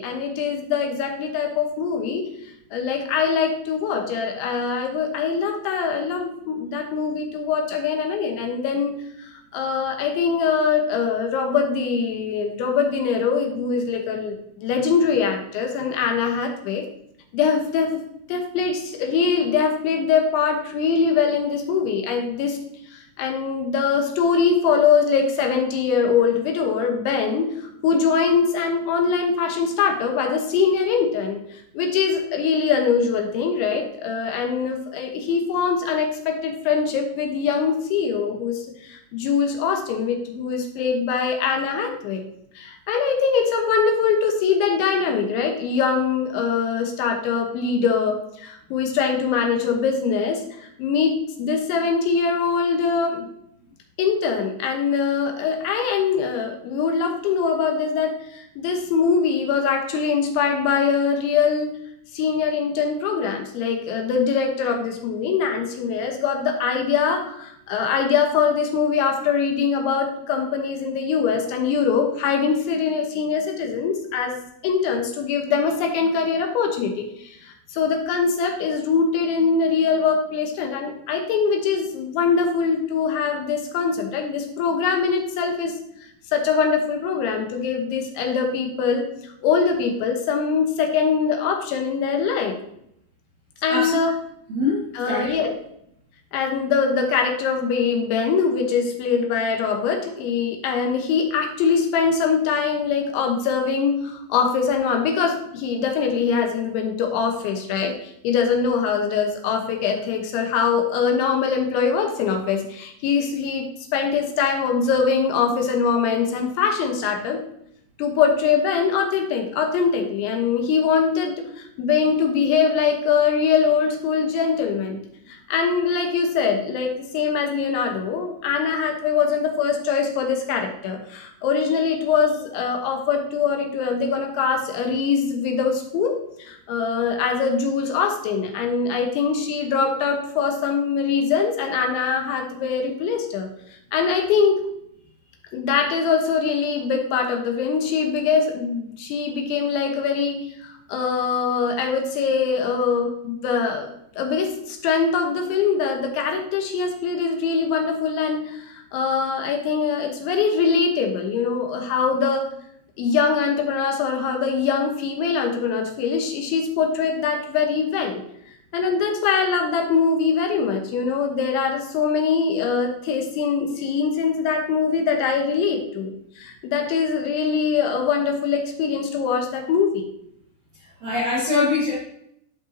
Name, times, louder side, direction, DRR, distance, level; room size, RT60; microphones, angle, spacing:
voice 1, 0.0-2.3 2.7-16.8 17.3-18.0 18.3-22.6 22.9-42.2 42.6-53.3 54.0-61.7 62.1-85.8 86.3-92.6 93.6-94.1 94.9-95.5 96.3-117.4 118.0-125.0 125.3-143.5 143.9-144.6 145.5-153.9 154.2-162.5 163.0-168.2 168.5-180.0, left 6 dB, 75° left, 3 dB, 3.2 m, -22 dB
voice 2, 94.5-95.4 181.0-181.9, left 3 dB, 55° right, -6 dB, 2.0 m, -23 dB
14.5 x 5.2 x 2.8 m, 0.73 s
omnidirectional pair, 6.0 m